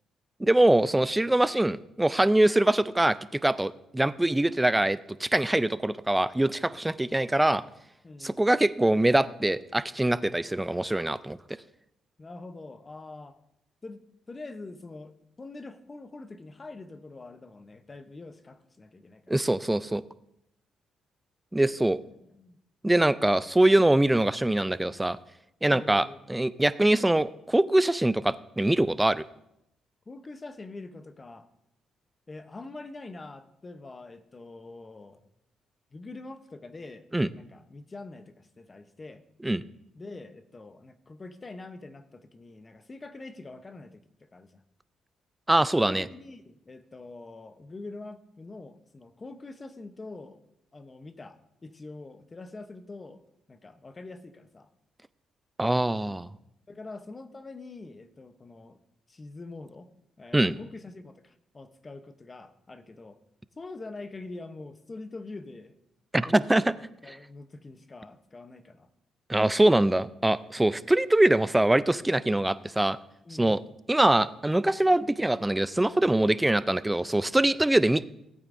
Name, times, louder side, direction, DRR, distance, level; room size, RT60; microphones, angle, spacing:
voice 1, 0.4-7.6 8.2-11.4 19.3-20.0 21.5-22.0 22.8-25.2 25.6-29.2 37.1-37.3 39.4-39.6 45.5-46.1 55.6-56.3 60.3-60.5 66.1-66.7 69.3-73.0 73.4-73.6 73.9-78.0, right 1 dB, 10° right, 16 dB, 0.3 m, -23 dB
voice 2, 8.0-8.6 12.2-13.4 13.8-15.1 15.4-19.3 21.7-22.6 25.7-26.2 30.1-31.5 32.3-35.2 35.9-39.2 40.0-44.0 44.3-44.6 45.8-50.4 50.7-53.2 53.5-54.7 56.7-58.8 59.1-63.2 63.5-65.7 66.2-66.6 67.0-68.9 70.6-70.9 73.2-73.7, left 3 dB, 30° left, 10 dB, 0.8 m, -44 dB
17.0 x 8.8 x 2.6 m, 0.82 s
cardioid pair, 90°, 0 cm